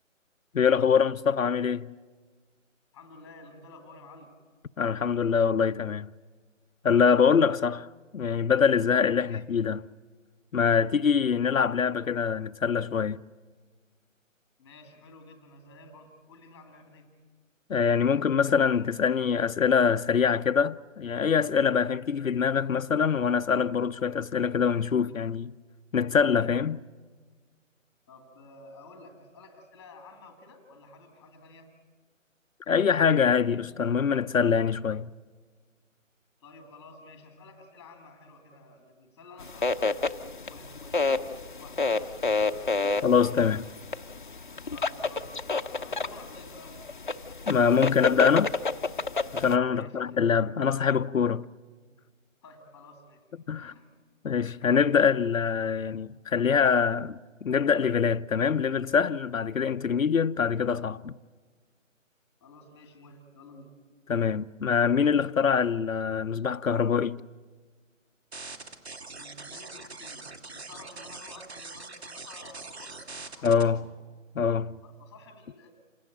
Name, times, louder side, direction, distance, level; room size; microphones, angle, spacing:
voice 1, 0.5-1.9 4.8-6.1 6.8-9.8 10.5-13.2 17.7-25.5 25.9-26.8 32.7-35.1 43.0-43.7 47.5-48.5 49.3-51.5 53.5-53.7 54.2-61.1 64.1-67.2 73.4-73.8 74.3-74.8, left 6 dB, 80° left, 0.8 m, -24 dB
voice 2, 2.9-4.3 9.3-9.5 14.6-17.2 28.1-31.8 36.4-40.1 40.4-42.6 44.7-46.8 49.7-50.3 52.4-53.3 53.5-53.9 62.4-63.7 69.1-73.9 74.8-75.7, left 3 dB, 5° left, 2.0 m, -51 dB
sound 1, 39.4-49.5, left 3 dB, 35° left, 0.9 m, -29 dB
sound 2, 68.3-73.6, right 3 dB, 50° right, 2.8 m, -43 dB
28.0 x 18.0 x 9.0 m
figure-of-eight pair, 170°, 40 cm